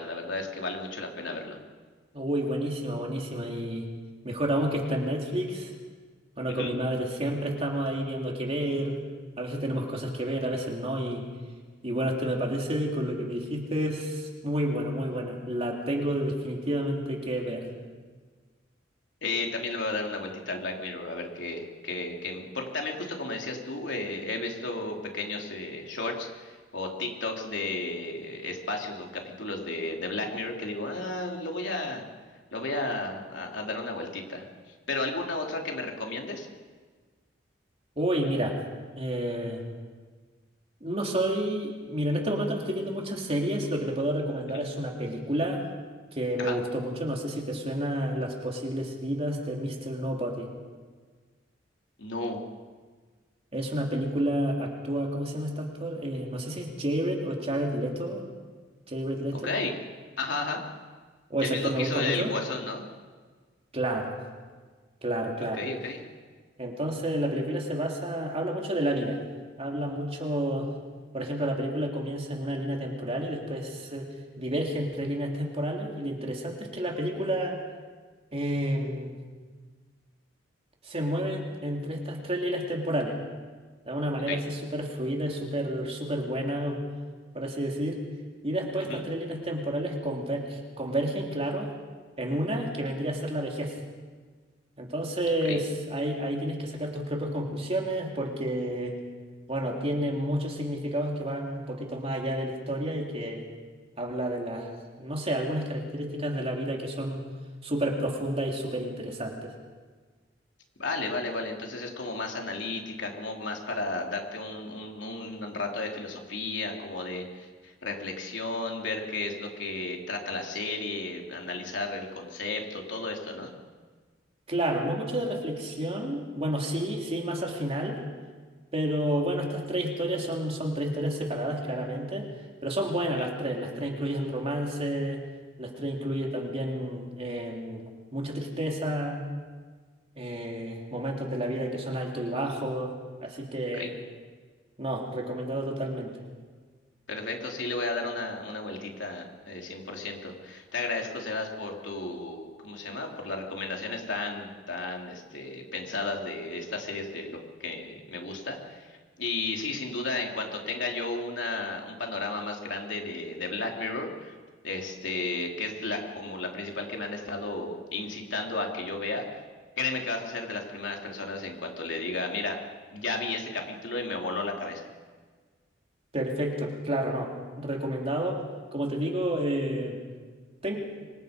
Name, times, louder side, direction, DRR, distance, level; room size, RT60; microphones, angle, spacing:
voice 1, 0.0-1.6 6.5-6.7 19.2-32.1 32.5-34.5 34.9-36.5 44.5-44.6 46.4-46.6 52.0-52.4 59.4-59.7 60.2-60.6 61.4-62.8 65.5-66.0 84.3-84.4 88.8-89.0 95.4-95.6 110.8-123.5 133.1-133.3 143.8-143.9 147.1-164.3 164.6-169.4 169.8-172.6 172.9-174.9, left 3 dB, 75° left, 1 dB, 3.5 m, -33 dB
voice 2, 2.1-3.9 4.2-5.7 6.4-9.0 9.4-11.2 11.8-17.6 38.0-38.6 39.0-39.6 40.8-45.7 46.2-50.5 53.5-58.2 58.9-59.6 61.3-62.3 63.7-64.2 65.0-65.6 66.6-69.2 69.6-70.7 71.1-74.1 74.4-77.6 78.3-79.2 80.8-83.2 83.9-86.8 87.3-88.0 88.4-91.7 92.2-93.7 94.8-99.0 99.5-103.4 104.0-104.7 105.0-107.2 107.6-109.5 124.5-128.0 128.7-132.3 132.6-135.2 135.6-137.8 138.1-139.2 140.2-143.9 144.8-146.1 176.1-178.4 178.7-180.0 180.6-180.9, right 1 dB, 35° right, 0 dB, 3.7 m, -30 dB
26.0 x 25.5 x 5.4 m, 1.5 s
head